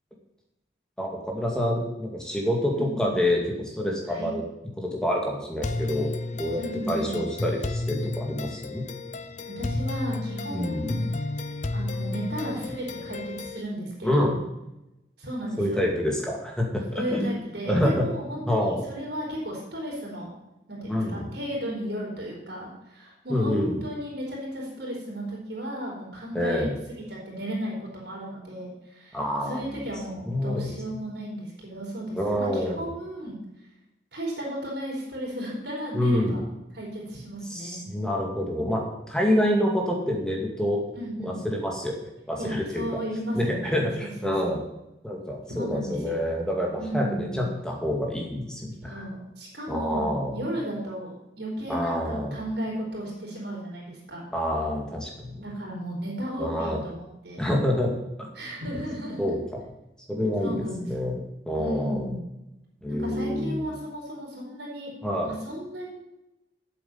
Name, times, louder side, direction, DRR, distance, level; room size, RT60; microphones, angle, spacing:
voice 1, 1.0-4.4 4.8-8.9 10.5-10.9 14.0-14.3 15.6-17.3 17.7-18.1 18.5-18.8 20.9-21.3 23.3-23.8 26.3-26.8 29.1-29.7 30.3-30.7 32.1-32.8 35.9-36.4 37.5-40.8 41.2-42.0 42.3-43.0 43.3-44.6 45.0-49.0 49.7-50.4 51.7-52.4 54.3-55.3 56.4-56.8 57.4-57.9 58.2-58.3 59.2-59.6 60.1-61.2 61.5-62.1 62.8-63.6 65.0-65.3, left 1 dB, 5° left, 0 dB, 2.1 m, -27 dB
voice 2, 2.7-3.1 4.1-4.3 6.6-7.2 9.5-11.3 11.7-14.4 15.2-15.8 16.9-20.4 20.7-33.7 34.1-36.5 36.7-37.8 39.2-39.6 40.9-41.4 42.4-44.6 45.5-46.2 46.8-47.5 48.8-54.3 55.4-57.5 58.3-59.3 60.4-61.1 61.5-62.2 62.9-64.9 65.2-65.9, equal, 65° right, -3 dB, 4.2 m, -34 dB
sound 1, 5.6-13.6, left 2 dB, 40° left, 0.6 m, -32 dB
8.2 x 7.9 x 8.6 m, 0.92 s
head